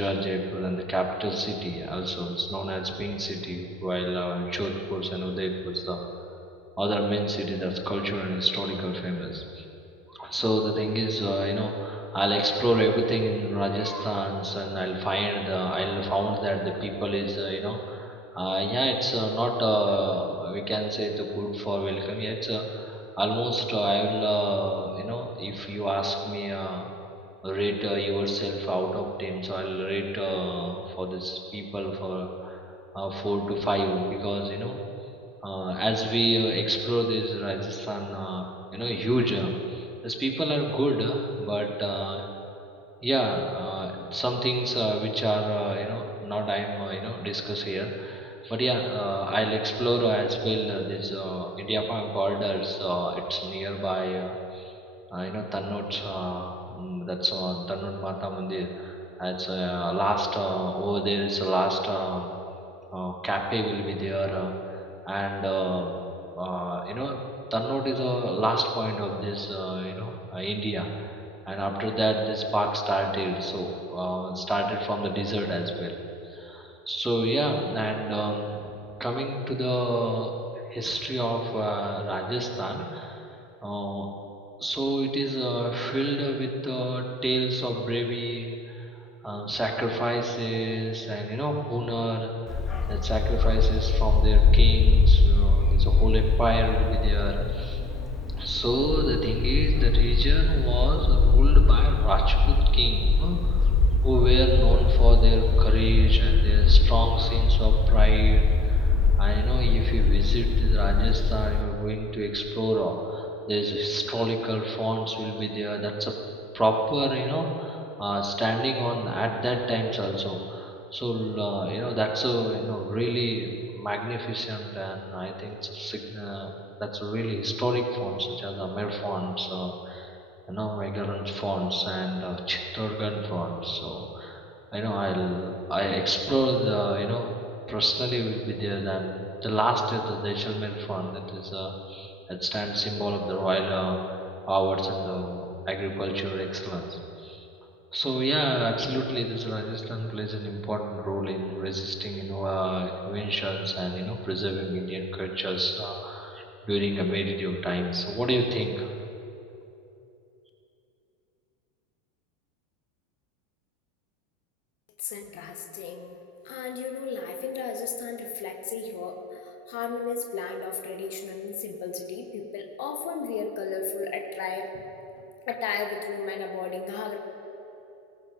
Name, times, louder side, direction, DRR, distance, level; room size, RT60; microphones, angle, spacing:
voice 1, 0.0-6.0 6.8-9.7 10.1-26.9 27.4-32.7 32.9-34.8 35.4-42.3 43.0-54.7 55.1-62.3 62.9-66.0 66.3-67.2 67.5-76.0 76.3-78.7 79.0-80.3 80.7-83.2 83.6-84.1 84.6-88.9 89.2-92.3 92.9-97.8 98.3-103.7 104.0-116.1 116.5-126.5 126.8-130.1 130.5-134.4 134.7-137.3 137.7-147.5 147.9-158.9, right 1 dB, 10° right, 1 dB, 1.8 m, -29 dB
Bark, 92.5-111.6, left 3 dB, 20° left, 0.9 m, -20 dB
voice 2, 165.0-166.2 166.4-169.2 169.7-174.7 175.5-177.2, left 6 dB, 60° left, 5 dB, 1.0 m, -34 dB
18.0 x 16.0 x 2.6 m, 2.9 s
figure-of-eight pair, 85°, 0 cm